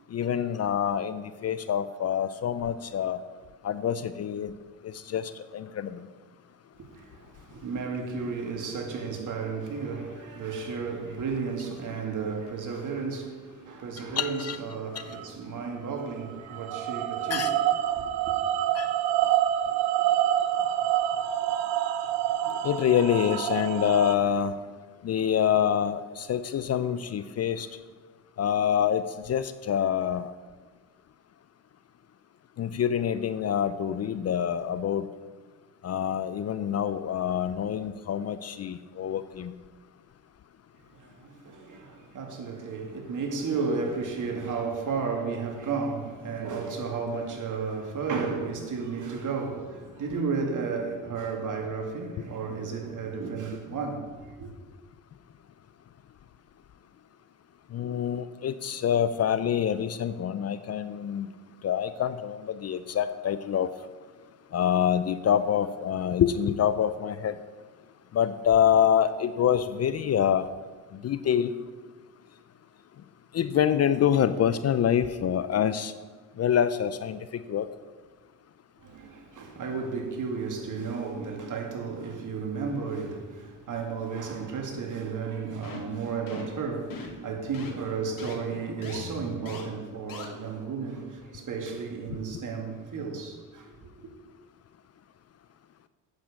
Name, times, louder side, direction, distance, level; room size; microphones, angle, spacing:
voice 1, 0.1-3.2 3.6-4.5 4.8-6.1 14.2-14.6 15.0-15.1 17.3-17.5 18.7-18.9 22.6-24.5 25.0-27.7 28.4-30.3 32.6-35.1 35.8-39.5 57.7-61.3 61.6-63.7 64.5-67.3 68.1-70.5 70.9-71.5 73.3-75.9 76.4-77.7, left 9 dB, 40° left, 0.6 m, -26 dB
voice 2, 6.8-17.6 18.0-18.1 40.9-54.5 78.8-94.1, right 5 dB, 50° right, 2.2 m, -33 dB
sound 1, 15.0-15.3 16.1-24.2, right 12 dB, 80° right, 0.8 m, -27 dB
sound 2, 85.6-85.9 86.3-86.5 86.9-87.2 87.5-87.7 88.2-88.3 88.8-89.0 89.5-89.6 90.1-90.3, left 5 dB, 55° left, 2.4 m, -40 dB
8.9 x 7.2 x 7.1 m
supercardioid pair, 75°, 40 cm